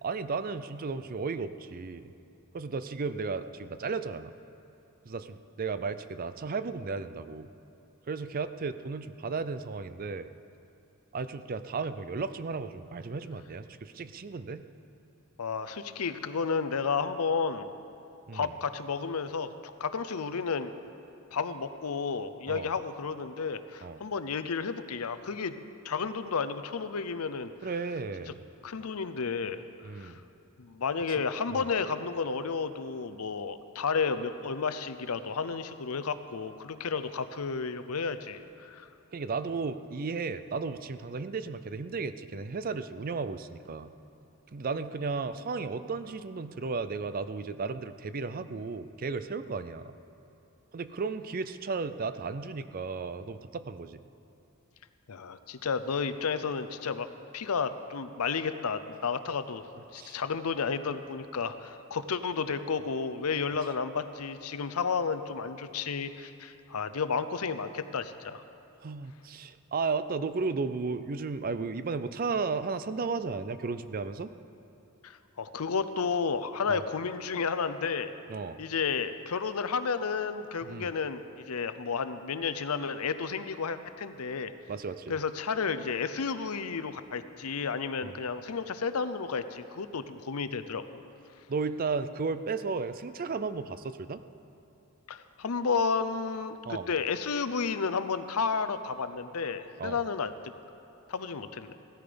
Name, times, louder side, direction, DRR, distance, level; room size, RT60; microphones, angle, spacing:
voice 1, 0.0-2.1 2.5-4.3 5.1-7.5 8.1-10.3 11.1-14.6 18.3-18.5 22.5-22.7 23.8-24.0 27.6-28.4 29.8-30.2 31.5-31.6 39.1-43.9 44.5-49.9 50.7-54.0 60.0-60.2 68.8-74.3 76.7-76.8 78.3-78.6 80.6-80.9 84.7-85.1 88.0-88.1 91.5-94.2 96.6-96.9 99.8-100.0, right 4 dB, 40° right, 12 dB, 0.5 m, -34 dB
voice 2, 15.4-17.7 18.3-20.7 21.3-25.5 25.8-27.5 28.6-29.6 29.9-30.2 30.6-38.9 55.1-57.1 57.3-59.6 59.9-68.4 75.0-78.1 78.6-84.5 85.1-91.0 95.1-100.3 101.1-101.7, left 5 dB, 85° left, 12 dB, 0.7 m, -32 dB
16.5 x 13.5 x 5.1 m, 2.8 s
head